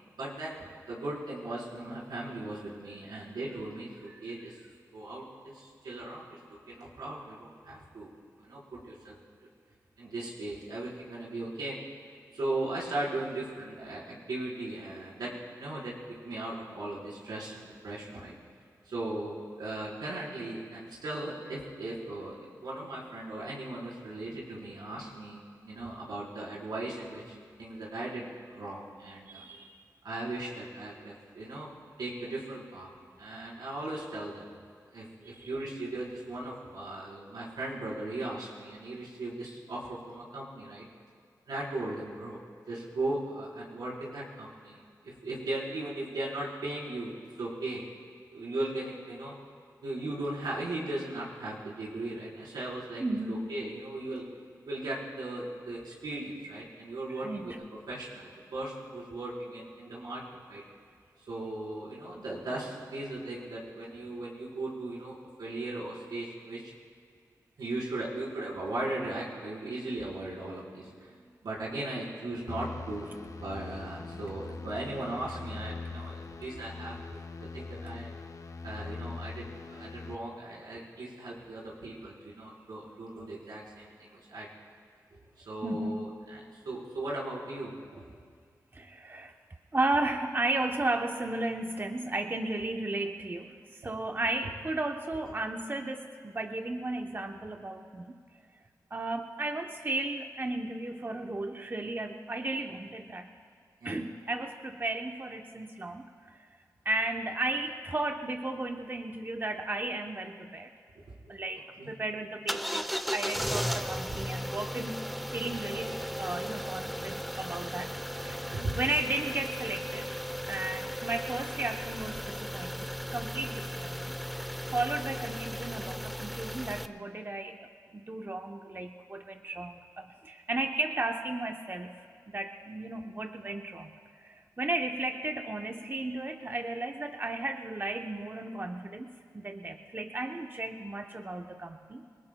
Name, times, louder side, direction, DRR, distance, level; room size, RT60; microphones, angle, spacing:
voice 1, 0.1-4.6 4.9-6.4 6.7-8.1 8.4-9.2 10.0-11.8 12.3-15.9 16.2-18.3 18.8-28.3 28.5-29.4 30.0-31.7 32.0-32.9 33.2-34.5 34.9-40.8 41.5-42.4 42.7-47.1 47.4-47.8 48.3-49.3 49.8-53.0 53.3-54.2 54.7-57.6 57.9-60.2 60.5-60.6 61.3-66.7 67.6-71.1 71.4-73.1 73.4-78.1 78.6-84.5 85.4-87.7 103.8-104.0 111.8-112.0 114.1-114.2 118.3-118.7, right 2 dB, 85° right, -6 dB, 4.3 m, -38 dB
voice 2, 2.9-3.2 4.1-4.4 29.3-29.8 35.2-35.5 53.0-53.5 57.1-57.5 85.6-86.0 88.7-89.3 89.7-98.2 98.9-103.3 103.8-106.5 106.8-110.7 111.3-115.0 115.3-117.9 118.2-120.1 120.5-127.6 127.9-142.0, right 2 dB, 30° right, 4 dB, 0.8 m, -34 dB
sound 1, 72.5-80.2, left 4 dB, 50° left, 0.7 m, -42 dB
sound 2, 112.5-126.9, equal, ahead, 0.7 m, -36 dB
27.0 x 20.0 x 2.3 m, 2.1 s
cardioid pair, 45°, 7 cm